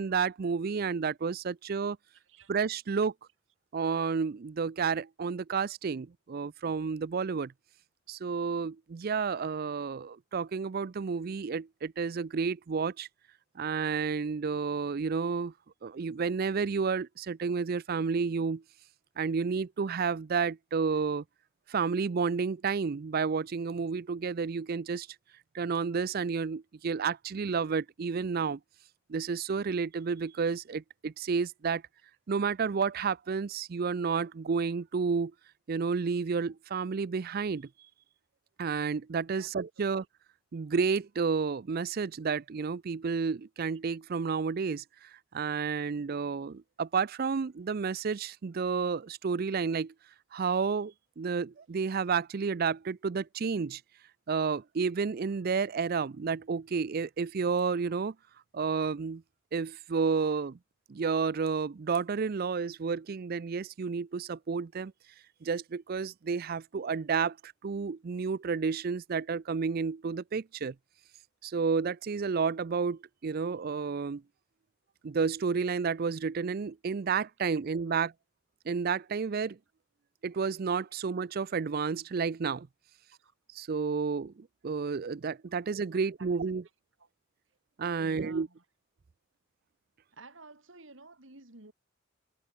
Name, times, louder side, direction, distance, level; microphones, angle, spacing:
voice 1, 0.0-2.0 2.5-3.1 3.7-7.5 8.1-13.1 13.6-15.5 15.8-18.6 19.2-21.2 21.7-25.1 25.5-28.6 29.1-31.8 32.3-35.3 35.7-37.7 38.6-40.1 40.5-49.9 50.3-53.8 54.3-58.1 58.5-59.2 59.5-60.6 60.9-64.9 65.4-70.7 71.4-74.2 75.0-78.1 78.7-79.6 80.2-82.7 83.5-86.6 87.8-88.5, right 5 dB, 45° right, 0.4 m, -31 dB
voice 2, 2.1-2.5 39.3-39.5 39.8-39.9 83.2-83.3 85.9-86.3 87.0-87.1 87.9-88.6 90.1-91.7, right 3 dB, 65° right, 3.2 m, -52 dB
head